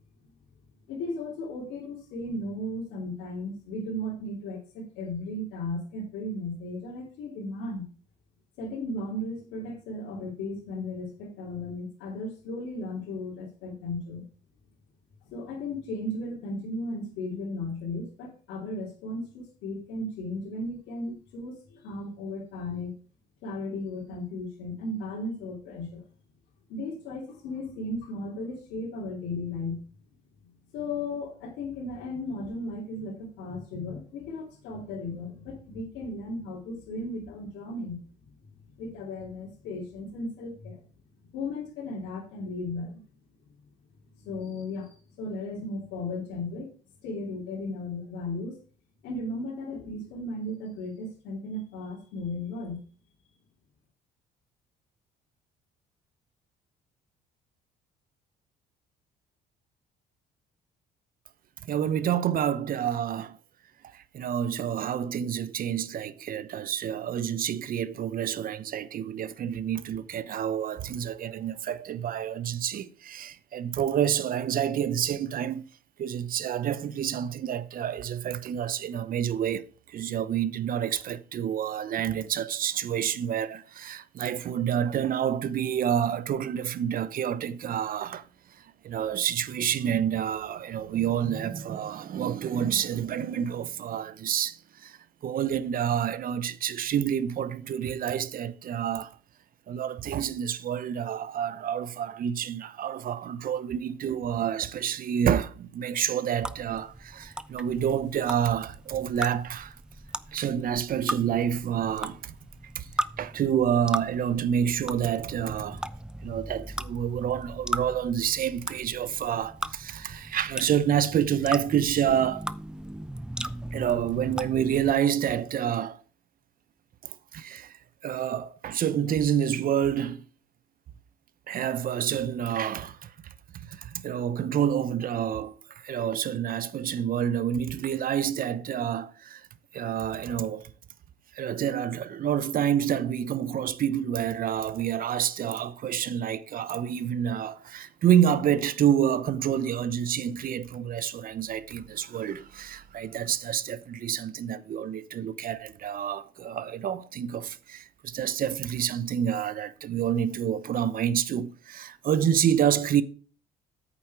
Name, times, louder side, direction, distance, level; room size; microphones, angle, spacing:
voice 1, 0.9-7.9 8.6-14.2 15.2-22.9 23.4-26.0 26.7-29.8 30.7-38.0 38.8-40.8 41.3-43.0 44.1-46.7 47.0-48.5 49.0-52.8, left 1 dB, 80° left, 2.8 m, -35 dB
voice 2, 61.7-63.4 63.9-75.6 76.0-88.3 88.8-99.1 99.7-109.7 110.3-112.3 112.7-112.9 113.2-115.8 116.2-122.5 123.7-126.0 127.0-130.2 131.5-139.5 139.7-140.7 141.3-163.0, right 9 dB, 55° right, 0.8 m, -28 dB
Kitchen sink - dripping faucet, 106.4-124.9, right 1 dB, 5° right, 0.6 m, -37 dB
8.8 x 7.2 x 4.8 m
supercardioid pair, 80°, 18 cm